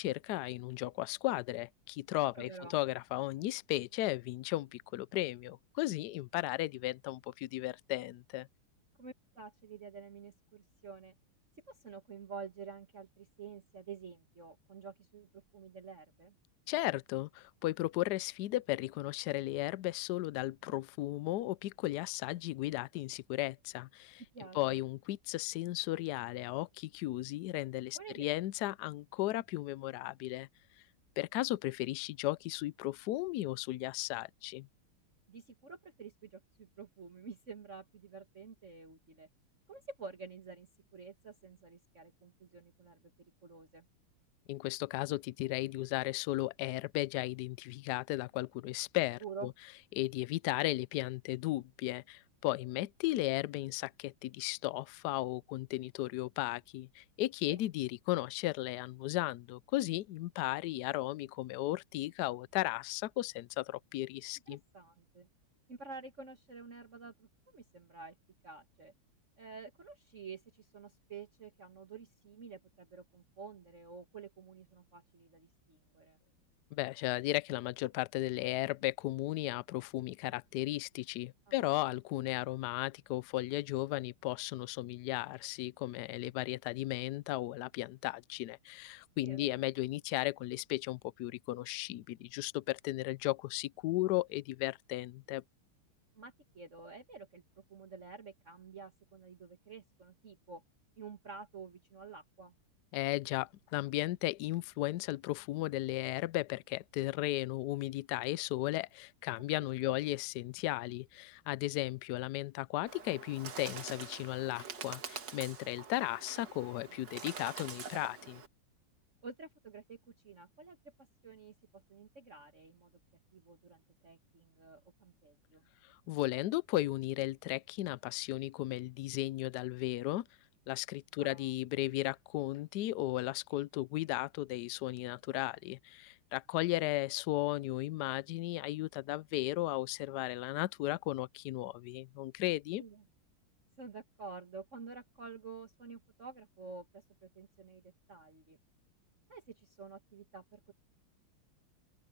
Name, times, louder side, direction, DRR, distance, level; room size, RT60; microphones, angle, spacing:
voice 1, 0.0-8.5 16.7-24.2 24.5-30.5 31.2-34.7 44.5-49.5 49.9-64.6 76.7-95.4 102.9-118.4 125.8-130.2 130.7-142.8, left 17 dB, 85° left, 0.9 m, -35 dB
voice 2, 2.3-2.8 9.0-11.1 11.7-16.4 24.3-24.8 27.9-28.2 35.3-39.3 39.7-43.9 49.2-49.5 57.4-57.6 64.5-65.3 65.7-68.2 68.4-68.9 69.4-76.2 81.5-81.7 89.2-89.6 96.2-100.6 101.0-102.5 109.5-109.9 116.9-117.0 117.2-117.4 119.2-120.8 121.2-122.9 123.3-125.7 131.2-131.5 142.8-143.0 143.8-148.6 149.3-150.7, right 5 dB, 35° right, 1.9 m, -50 dB
Bird, 112.9-118.5, right 6 dB, 55° right, 2.3 m, -46 dB
open air
omnidirectional pair, 2.3 m